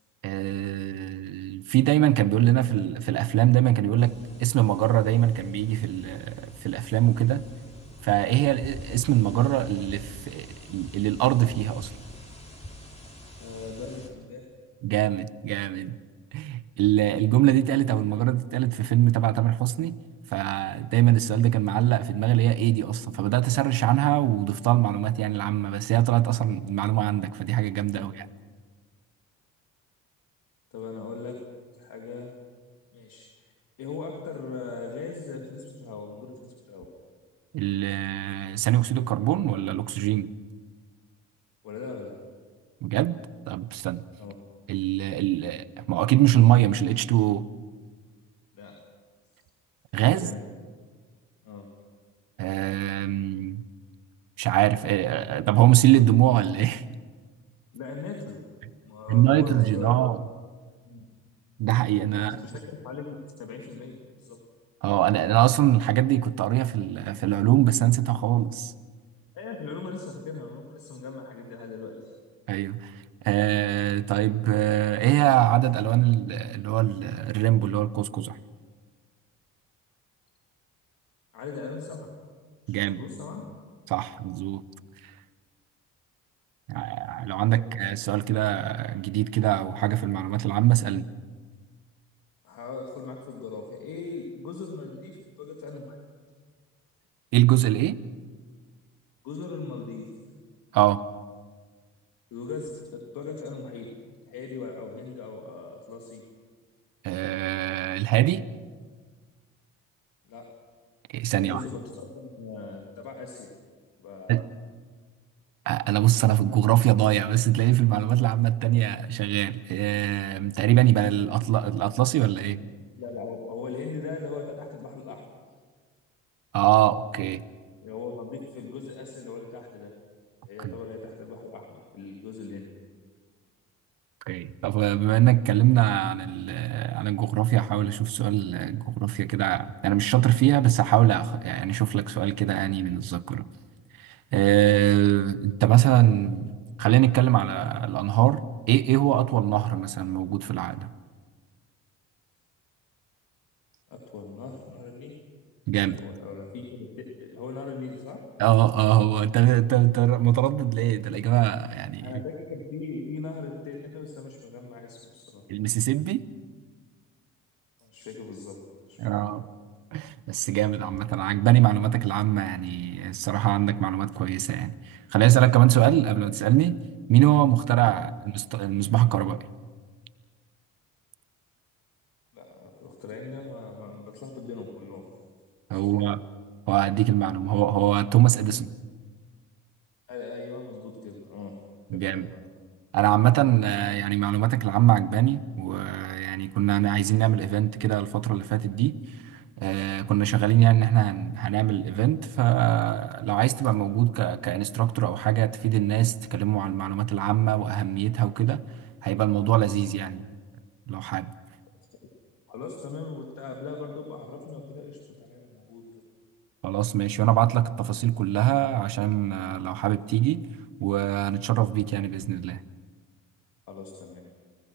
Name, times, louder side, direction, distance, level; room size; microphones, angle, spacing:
voice 1, 0.2-7.5 8.0-11.9 14.8-16.0 16.3-20.0 20.3-28.3 37.5-40.3 42.8-44.0 44.7-47.5 49.9-50.3 52.4-53.6 54.4-56.8 59.1-60.2 61.6-62.4 64.8-68.7 72.5-72.9 73.2-78.4 82.7-83.0 83.9-84.6 86.7-91.0 97.3-98.0 100.7-101.0 107.0-108.4 111.1-111.6 114.3-114.5 115.7-122.6 126.5-127.4 130.6-130.7 134.3-143.5 144.0-150.9 155.7-156.0 158.4-162.1 165.5-166.2 169.0-169.5 169.9-176.8 177.1-179.5 185.7-186.2 186.7-188.7 191.9-192.3 192.9-208.6 209.0-210.3 210.9-211.3 216.6-220.4 220.8-222.6, right 14 dB, 70° right, 1.0 m, -23 dB
sound 1, 4.0-14.1, left 1 dB, 20° left, 5.7 m, -45 dB
voice 2, 13.4-14.5 27.9-28.0 30.7-31.4 31.8-32.4 32.9-33.5 33.8-36.9 41.6-42.2 44.2-44.3 48.5-48.8 50.0-50.4 51.4-51.7 57.7-58.4 58.9-60.1 60.8-61.0 62.1-62.5 62.8-64.4 69.3-72.1 81.3-82.1 82.7-83.4 84.1-84.2 92.4-96.0 99.2-100.1 102.3-103.9 104.3-106.2 110.3-110.5 111.3-113.5 114.0-114.5 123.0-125.2 127.8-129.9 130.4-132.7 153.9-155.2 155.8-158.2 162.0-165.4 167.8-169.4 182.3-185.0 185.7-186.1 190.1-191.6 191.9-192.4 212.5-215.9 223.7-224.2, left 4 dB, 70° left, 2.8 m, -39 dB
29.5 x 19.5 x 6.2 m
hypercardioid pair, 60°, 36 cm